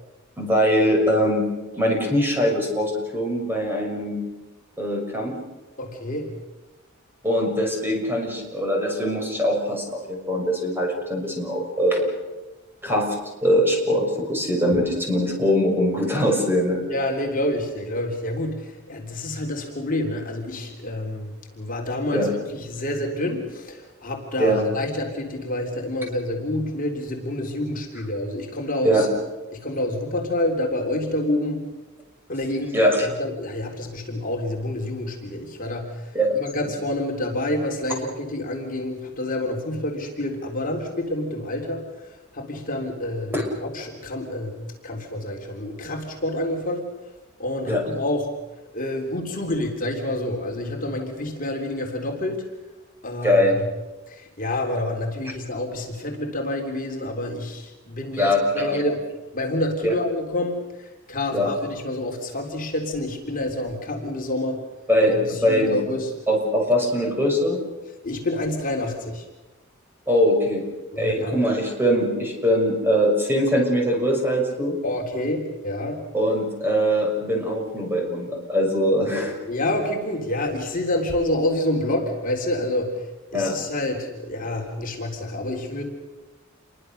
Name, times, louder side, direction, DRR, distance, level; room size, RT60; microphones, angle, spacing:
voice 1, 0.4-4.2 4.8-5.4 7.2-12.1 12.8-13.2 13.4-16.8 22.1-22.3 24.4-24.6 28.8-29.1 32.7-33.1 36.1-36.3 43.3-43.4 47.7-47.8 53.2-53.6 58.2-58.8 59.8-59.9 61.3-61.5 64.9-65.8 66.3-67.6 70.1-70.6 71.0-74.8 76.1-79.3 83.3-83.6, equal, 10° right, 1 dB, 6.3 m, -22 dB
voice 2, 5.8-6.3 16.9-29.1 29.5-31.7 32.3-32.8 33.0-44.6 44.8-47.1 47.4-48.3 48.7-52.5 53.0-53.6 54.1-59.0 59.3-64.6 65.0-66.1 68.0-69.3 70.9-71.3 74.8-76.0 79.5-85.8, left 1 dB, 40° left, 2 dB, 3.6 m, -28 dB
28.0 x 23.0 x 6.6 m, 1.1 s
head